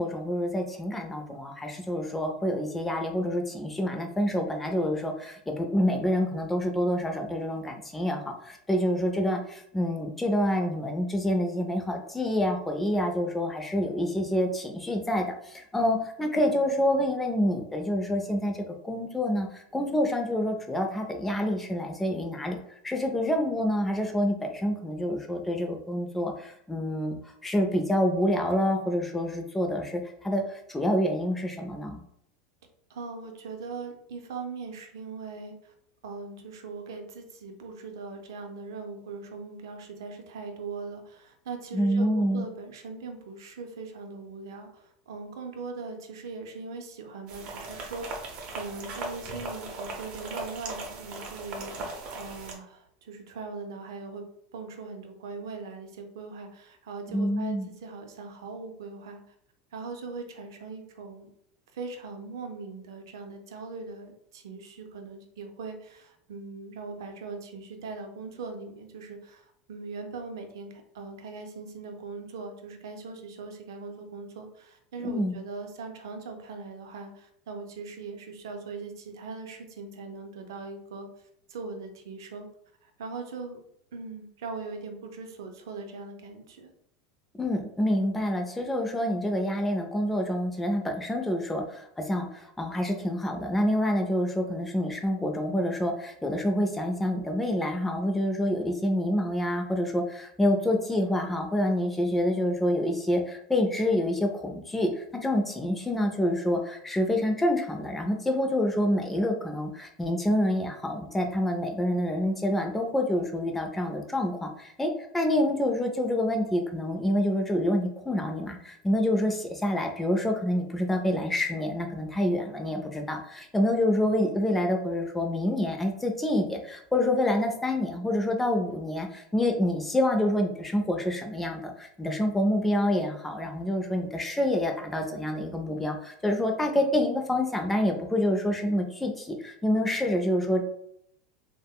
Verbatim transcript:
过程，或者说在情感当中啊，还是就是说会有一些压力，或者说情绪嘛。那分手本来就是说，也不每个人可能都是多多少少对这种感情也好，对就是说这段嗯这段你们之间的这些美好记忆啊、回忆啊，就是说还是有一些些情绪在的。嗯，那可以就是说问一问你的，就是说现在这个工作呢，工作上就是说主要它的压力是来自于哪里？是这个任务呢，还是说你本身可能就是说对这个工作嗯是比较无聊了，或者说是做的是它的主要原因是什么呢？呃，我觉得一方面是因为，嗯、就是我给自己布置的这样的任务或者说目标实在是太多了。那其实这个工作的嗯，本身并不是非常的无聊，嗯，更多的其实也是因为喜欢吧，只是说可能在内心里头会有点乱乱的，可能会，呃，就是突然我的脑海里会蹦出很多关于未来的一些规划，然后结果发现自嗯，己好像毫无规划，然后就会产生一种非常莫名的这样的焦虑的情绪，可能也会，嗯，让我把这种情绪带到工作里面。就是，嗯，原本我每天开呃，开开心心的工作，就是该休息休息，该工作工作。但是我觉嗯，得像长久看来的话，那我其实也是需要做一些其他的事情，才能得到一个自我的提升，然后就，嗯，让我有一点不知所措的这样的感觉。嗯，明白了。其实就是说你这个压力呢，工作中其实它本身就是说好像，哦，还是挺好的。那另外呢，就是说可能是你生活中，或者说有的时候会想一想你的未来哈，会就是说有一些迷茫呀，或者说没有做计划哈，会让你学觉得就是说有一些未知，有一些恐惧。那这种情绪呢，就是说是非常正常的。然后几乎就是说每一个可能年轻人也好，在他们每个人的人生阶段都会就是说遇到这样的状况。哎，那你有没有就是说就这个问题，可能因为就是说这个问题困扰你嘛，有没有就是说写下来？比如说可能你不知道未来十年，那可能太远了，你也不知道。有没有就是说未未来的，或者说明年，哎，再近一点，或者说未来的三年，或者说到五年，你你希望就是说你的生活是什么样的？你的生活目标也好，然后就是说你的事业要达到怎样的一个目标？就是说大概定一个方向，但是也不会就是说是那么具体。你有没有试着就是说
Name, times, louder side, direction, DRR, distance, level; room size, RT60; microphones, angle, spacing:
voice 1, 0.0-22.6 22.8-32.0 41.7-42.4 57.1-57.7 75.0-75.3 87.3-140.6, left 1 dB, 10° left, 3 dB, 0.4 m, -27 dB
voice 2, 32.9-35.7 36.0-54.2 54.5-59.3 59.7-61.3 61.7-81.1 81.5-82.5 82.8-83.6 83.9-86.7, right 4 dB, 90° right, 5 dB, 0.5 m, -40 dB
sound 1, 47.3-52.5, right 2 dB, 50° right, 0.6 m, -38 dB
3.4 x 2.1 x 2.2 m, 0.71 s
supercardioid pair, 120°, 2 cm